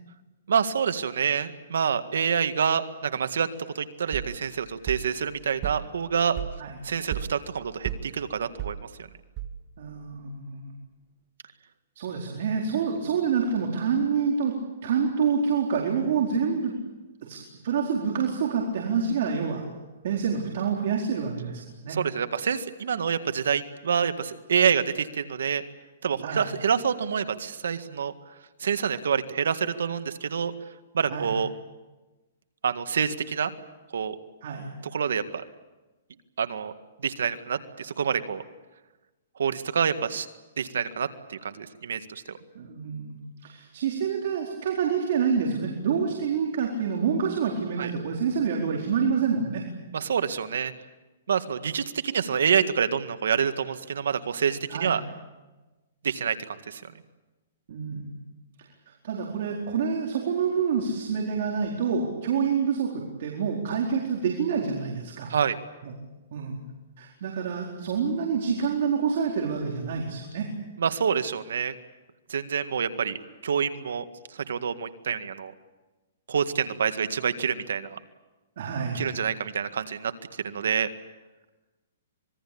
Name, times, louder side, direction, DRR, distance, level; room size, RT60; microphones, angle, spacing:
voice 1, 0.5-3.5 3.7-6.4 6.8-8.8 21.9-25.6 26.0-28.1 28.6-30.5 30.9-31.5 32.6-33.5 33.9-34.2 34.9-35.4 36.4-36.7 37.0-38.4 39.4-40.3 40.6-42.4 47.8-47.9 49.9-50.7 51.3-55.0 56.0-56.9 65.3-65.6 70.8-71.7 72.3-73.2 73.4-74.0 74.3-75.5 76.3-78.0 78.9-80.9, right 7 dB, 85° right, 10 dB, 1.8 m, -27 dB
sound 1, 4.1-9.9, right 10 dB, 30° right, 1.6 m, -37 dB
voice 2, 9.8-10.7 12.0-14.6 14.8-16.7 17.2-19.6 20.0-22.0 26.2-26.5 31.1-31.3 34.4-34.7 42.5-43.1 43.4-49.6 54.7-55.0 57.7-58.2 59.0-65.3 65.8-65.9 66.3-66.6 67.0-70.5 78.6-79.1, right 6 dB, 55° right, 0 dB, 4.4 m, -27 dB
26.0 x 21.0 x 8.7 m, 1.1 s
hypercardioid pair, 155°, 0 cm